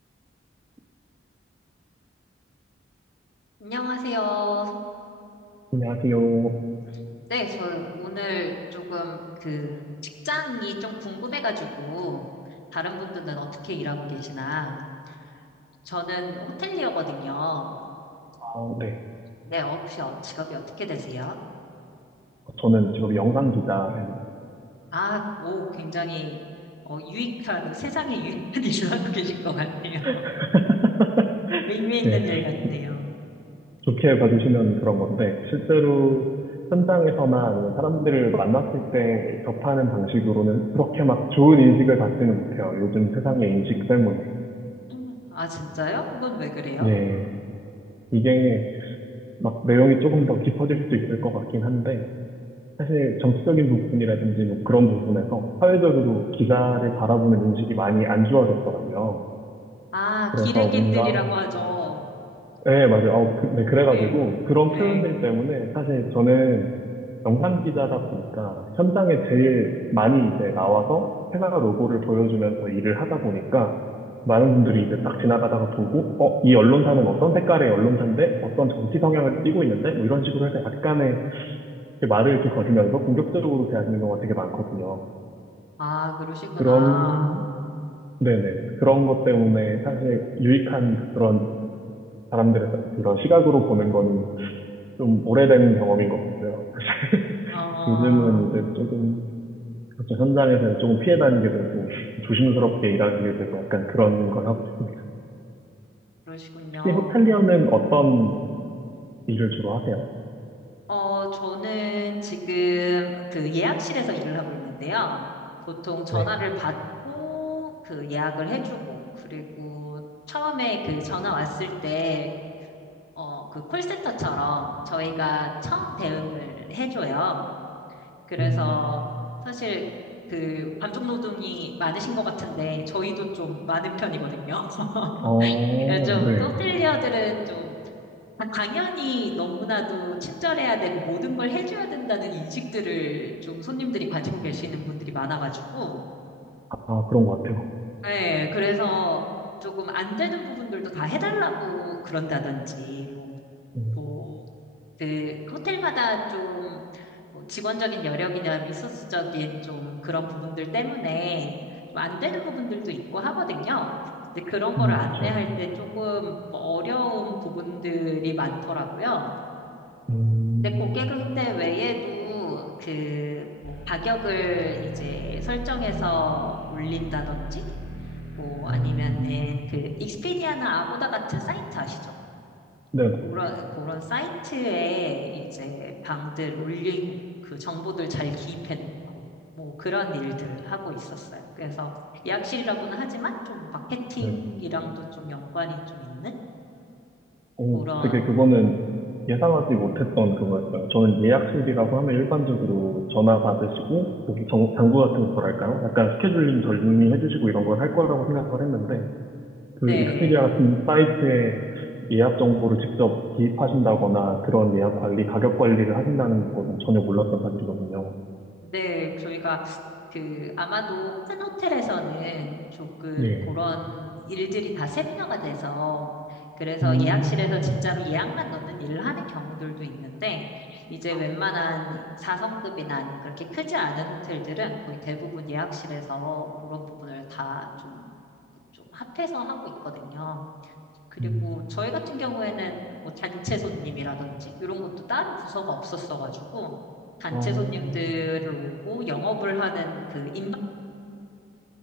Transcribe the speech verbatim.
안녕하세요. 안녕하세요. 네, 저 오늘 조금 그 직장이 좀 궁금해가지고 다른 분들은 어떻게 일하고 계시나? 저는 호텔리어거든요. 아, 네. 네, 혹시 어- 직업이 어떻게 되세요? 저는 직업이 영상 기자입니다. 아, 오, 굉장히 어, 유익한, 세상에 유익한 일을 하고 계실 것 같네요. 의미 있는 일 네. 같네요. 좋게 봐주시면 그런 건데, 실제로 현장에서나 아니면 사람들을 만났을 때 접하는 방식으로는 그렇게 막 좋은 인식을 받지는 못해요. 요즘 세상의 인식 때문에. 아, 진짜요? 그건 왜 그래요? 네. 이게 막 내용이 조금 더 깊어질 수도 있을 것 같긴 한데, 사실 정치적인 부분이라든지 뭐 그런 부분에서 사회적으로 기자를 바라보는 인식이 많이 안 좋아졌더라고요. 아, 그래서 기레기들이라고 뭔가 하죠. 네, 맞아요. 어, 그, 네, 네, 그래가지고 그런 네. 표현들 때문에 사실 저는 영상 기자다 보니까 현장에 제일 많이 이제 나와서 회사 로고를 보여주면서 일을 하다 보니까 많은 분들이 이제 딱 지나가다가 보고, 어, 이 언론사는 어떤 색깔의 언론사인데 어떤 정치 성향을 띠고 있는데 뭐 이런 식으로 해서 약간의 이렇게 말을 이렇게 거주면서 공격적으로 대하시는 경우가 되게 많거든요. 아, 그러시구나. 그런, 네네. 그런 것 때문에 사실 유익한 그런 사람들의 그런 시각으로 보는 거는 좀 오래된 경험인 것 같고요. 요즘은 어, 이제 조금 그렇죠. 현장에서 조금 피해 다니게 되고 조심스럽게 일하게 되고 약간 그런 걸 하고 있습니다. 혹시 그러시군요. 호텔리어는 어떤 일을 주로 하세요? 어, 저는 지금 그 예약실에서 일을 하고 있는데요. 보통 네. 전화를 받고 그 예약을 해주고, 그리고 처음에 그 전화 왔을 때, 어, 그 콜센터처럼 저희가 처음 대응을 해줘요. 그래서 음, 사실 그 감정 노동이 많으신 것 같은데, 저희도 좀 많은 편이거든요. 어, 좀, 네. 호텔리어들은 좀 아, 당연히 너무나도 친절해야 되고 모든 걸 해줘야 된다는 인식들을 좀 손님들이 가지고 계시는 분들이 많아가지고, 아, 그런 것 같아요. 네, 그래서 조금 안 되는 부분들도 다 해달라고 그런다든지, 음, 뭐, 그, 호텔마다 좀 뭐 직원적인 여력이나 리소스적인 좀 그런 부분들 때문에 좀 안 되는 부분들도 있고 하거든요. 근데 그런 거를 음, 그쵸. 안내할 때 조금 어려운 부분들이 많더라고요. 근데 고객 음, 응대 외에도 그, 뭐 가격을 이제 설정해서 올린다든지, 뭐 아니면은 그 익스피디아나 아고다 같은 사이트 아시죠? 네. 그런, 그런 사이트에 이제 방들 올리고 그 정보들 잘 기입해 놓고 뭐 그런 일들 하고 있었어요. 그래서 예약실이라고는 하지만 좀 네. 마케팅이랑도 좀 연관이 좀 있는 오, 되게 그런, 그거는 예상하지 못했던 그거였어요. 저는 예약실이라고 하면 일반적으로 전화 받으시고, 거기 정, 장부 같은 거 뭐랄까요? 약간 스케줄링 정리해 주시고 이런 걸 할 거라고 생각을 했는데, 그 네. 익스피디아 같은 사이트에 예약 정보를 직접 기입하신다거나 그런 예약 관리, 가격 관리를 하신다는 거는 전혀 몰랐던 사실이거든요. 네, 저희가 그 아마도 큰 호텔에서는 조금 네. 그런 일들이 다 세분화가 돼서 그래서 예약실에서 음, 진짜로 예약만 넣는 일을 하는 경우들도 있는데 이제 웬만한 사 성급이나 아니면 그렇게 크지 않은 호텔들은 거의 대부분 예약실에서 그런 부분을 다 좀, 좀 합해서 하고 있거든요. 그리고 음, 저희 같은 경우에는 뭐 단체 손님이라든지 이런 것도 따로 부서가 없었어가지고 단체 어, 손님들을 오고 영업을 하는 그 인바운드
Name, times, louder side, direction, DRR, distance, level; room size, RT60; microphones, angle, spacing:
voice 1, 3.6-4.7 7.3-9.8 10.2-12.2 12.7-14.8 15.8-17.8 19.4-21.4 24.9-26.4 26.8-30.2 31.7-33.1 44.9-46.9 59.9-62.1 63.9-64.2 64.7-65.1 85.8-87.4 97.5-98.5 106.3-107.2 110.9-115.2 115.7-116.7 117.0-120.0 120.3-122.3 123.2-127.5 128.3-129.1 129.4-129.8 130.3-135.6 135.9-137.8 138.4-146.1 148.0-149.2 149.6-153.4 154.0-154.4 155.0-161.5 161.9-164.0 164.5-169.3 170.6-177.6 178.4-182.1 183.2-187.2 187.4-191.9 192.2-196.3 197.7-198.3 209.8-210.4 218.6-219.8 220.1-238.1 238.9-240.5 241.1-242.8 243.2-246.8 247.2-250.6, left 2 dB, 55° left, 5 dB, 1.0 m, -29 dB
voice 2, 5.7-6.5 18.4-19.0 22.6-24.1 30.0-31.7 32.0-32.2 33.9-36.3 36.7-44.3 46.8-47.2 48.1-48.9 49.4-52.0 52.8-59.2 60.3-61.2 62.6-66.7 67.2-71.0 71.3-73.7 74.3-81.6 82.0-85.0 86.6-87.4 88.2-91.4 92.3-92.7 93.0-94.5 95.0-97.6 97.9-99.2 100.1-104.9 106.8-108.3 109.3-110.0 116.1-116.2 128.4-128.8 135.2-136.5 146.9-147.6 153.7-154.0 164.8-164.9 165.2-165.3 170.1-171.0 178.7-179.7 182.9-183.2 194.2-194.3 197.6-198.7 199.3-209.1 209.8-218.1 223.2-223.5 226.8-227.7 241.2-241.6 247.3-248.0, right 1 dB, 20° right, 6 dB, 0.5 m, -21 dB
sound 1, 173.6-179.0, right 1 dB, 80° left, 2.1 m, -35 dB
14.0 x 9.6 x 6.2 m, 2.7 s
head